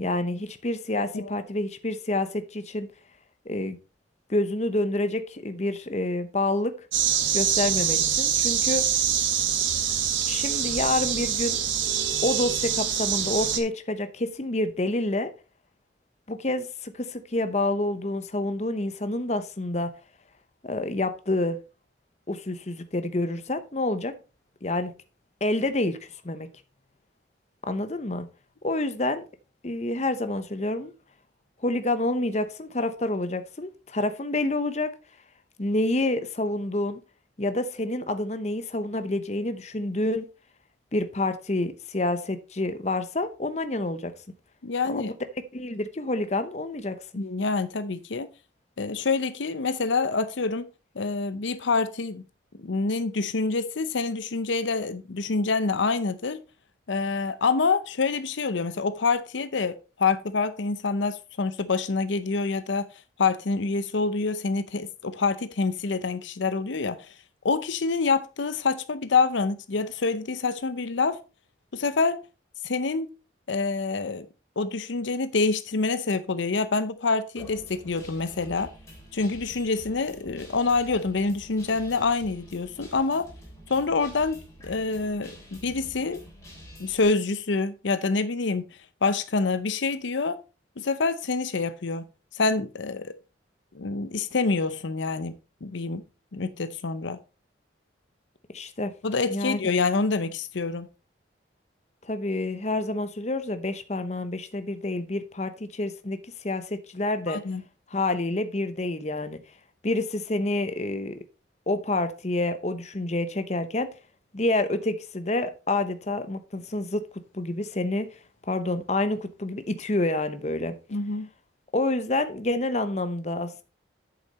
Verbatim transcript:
Yani hiçbir siyasi parti ve hiçbir siyasetçi için e, gözünü döndürecek bir e, bağlılık göstermemelisin. Çünkü şimdi yarın bir gün o dosya kapsamında ortaya çıkacak kesin bir delille bu kez sıkı sıkıya bağlı olduğun, savunduğun insanın da aslında e, yaptığı usulsüzlükleri görürsen ne olacak? Yani elde değil küsmemek. Anladın mı? O yüzden e, her zaman söylüyorum, holigan olmayacaksın, taraftar olacaksın. Tarafın belli olacak. Neyi savunduğun ya da senin adına neyi savunabileceğini düşündüğün bir parti, siyasetçi varsa ondan yana olacaksın. Ama bu Yani demek değildir ki holigan olmayacaksın. yani tabii ki e, şöyle ki mesela atıyorum e, bir partinin düşüncesi senin düşünceyle düşüncenle aynıdır. E, ama şöyle bir şey oluyor, mesela o partiye de farklı farklı insanlar sonuçta başına geliyor ya da partinin üyesi oluyor, seni te- o partiyi temsil eden kişiler oluyor ya, o kişinin yaptığı saçma bir davranış ya da söylediği saçma bir laf bu sefer senin e, o düşünceni değiştirmene sebep oluyor. Ya ben bu partiyi destekliyordum mesela. Çünkü düşüncesini e, onaylıyordum. Benim düşüncemle aynıydı diyorsun. Ama sonra oradan e, birisi, sözcüsü ya da ne bileyim başkanı bir şey diyor. Bu sefer seni şey yapıyor. Sen e, istemiyorsun yani bir müddet sonra. İşte Bu da etki yani ediyor, yani onu demek istiyorum. tabii her zaman söylüyoruz ya, beş parmağın beşte bir değil. Bir parti içerisindeki siyasetçiler de Aynen. haliyle bir değil yani. Birisi seni e, o partiye, o düşünceye çekerken diğer ötekisi de adeta mıknatısın zıt kutbu gibi seni, pardon, aynı kutbu gibi itiyor yani böyle. Hı hı. O yüzden genel anlamda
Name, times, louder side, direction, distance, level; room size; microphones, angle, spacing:
voice 1, 0.0-2.9 3.5-3.8 4.3-6.7 7.3-8.9 10.3-11.6 12.2-15.3 16.3-19.9 20.6-21.6 22.3-24.1 24.6-24.9 25.4-26.5 27.7-28.3 28.6-29.3 29.6-30.9 31.6-34.9 35.6-37.0 37.4-40.3 40.9-44.1 44.9-45.1 45.5-47.0 98.5-98.9 99.3-99.6 102.0-106.2 106.4-107.4 107.9-109.4 109.8-111.2 111.7-113.9 114.3-117.0 117.3-118.1 118.5-120.7 121.7-123.6, left 2 dB, 35° left, 0.9 m, -28 dB
sound 1, 6.9-13.6, right 8 dB, 80° right, 1.6 m, -25 dB
voice 2, 44.6-45.1 47.1-48.3 48.8-50.7 51.0-52.2 52.6-56.4 56.9-62.9 63.2-67.0 67.4-71.2 71.7-72.2 72.6-73.1 73.5-74.3 74.6-78.7 79.1-83.3 83.7-86.2 86.8-88.7 89.0-90.4 90.8-92.0 92.3-93.1 93.7-95.3 95.6-96.0 96.3-97.2 99.0-100.9 107.3-107.6 120.9-121.3, left 4 dB, 75° left, 0.7 m, -26 dB
Guitar, 77.4-87.0, equal, 15° left, 3.3 m, -47 dB
8.4 x 7.2 x 4.1 m
head